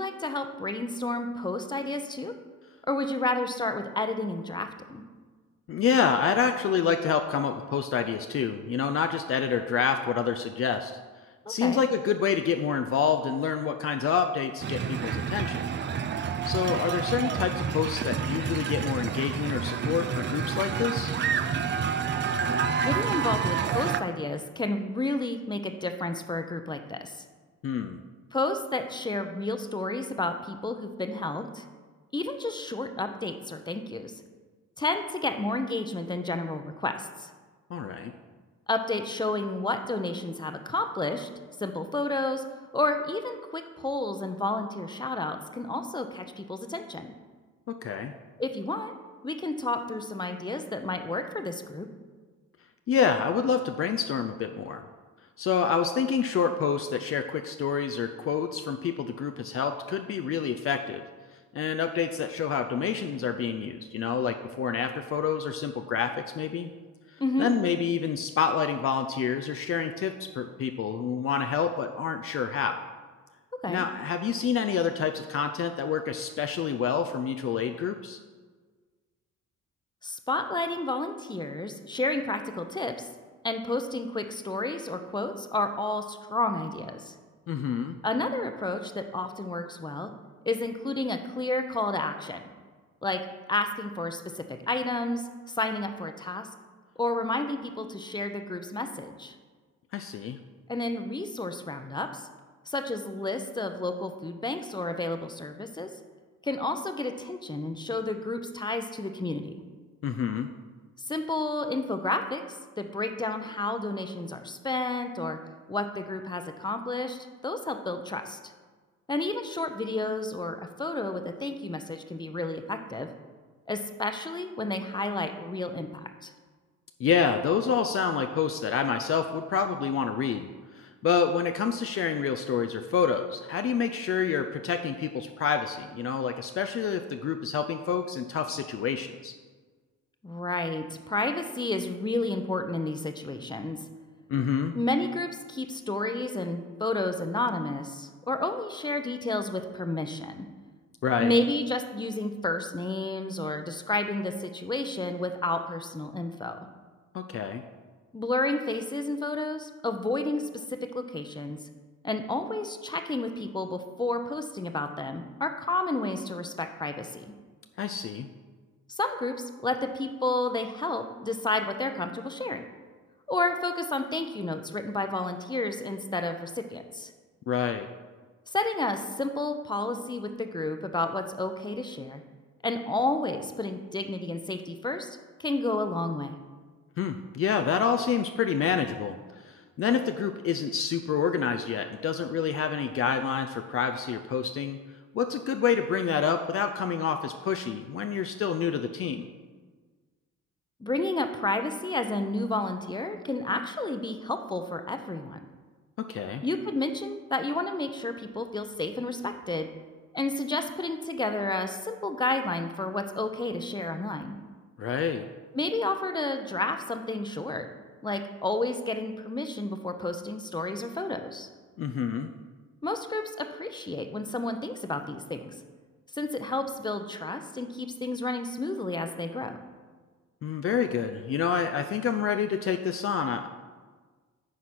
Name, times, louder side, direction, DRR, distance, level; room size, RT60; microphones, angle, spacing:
voice 1, 0.0-2.3 2.9-5.0 11.5-11.8 22.8-27.2 28.3-31.6 32.1-34.1 34.8-37.3 38.7-41.3 41.6-42.4 42.7-47.1 48.4-48.9 49.2-51.9 67.2-67.5 73.6-73.8 80.0-83.1 83.4-87.1 88.0-90.1 90.5-92.4 93.0-93.2 93.5-96.5 97.0-99.4 100.7-102.3 102.7-105.9 106.4-109.6 111.1-115.4 115.7-118.4 119.1-123.1 123.7-126.3 140.2-143.8 144.7-150.5 151.2-156.6 158.1-160.5 160.9-161.6 162.0-167.3 168.9-169.3 169.6-172.6 173.3-177.1 178.5-182.2 182.6-185.1 185.4-186.4 200.8-205.4 206.4-209.7 210.1-214.4 215.5-217.7 218.0-221.5 222.8-225.5 226.1-229.6, left 2 dB, 15° left, 8 dB, 0.7 m, -31 dB
voice 2, 5.7-11.0 11.5-15.6 16.4-21.1 27.6-28.0 37.7-38.1 47.7-48.1 52.9-54.9 55.4-61.0 61.5-66.7 67.4-72.8 73.7-78.2 87.5-88.0 99.9-100.4 110.0-110.5 127.0-139.3 144.3-144.8 151.0-151.4 157.1-157.6 167.8-168.3 177.5-177.9 187.0-194.8 195.1-199.3 206.1-206.4 214.8-215.3 221.8-222.3 230.4-233.5, left 7 dB, 50° left, 8 dB, 0.5 m, -28 dB
sound 1, 14.6-24.0, right 7 dB, 35° right, 0.5 m, -29 dB
9.6 x 4.1 x 6.0 m, 1.4 s
cardioid pair, 90°, 30 cm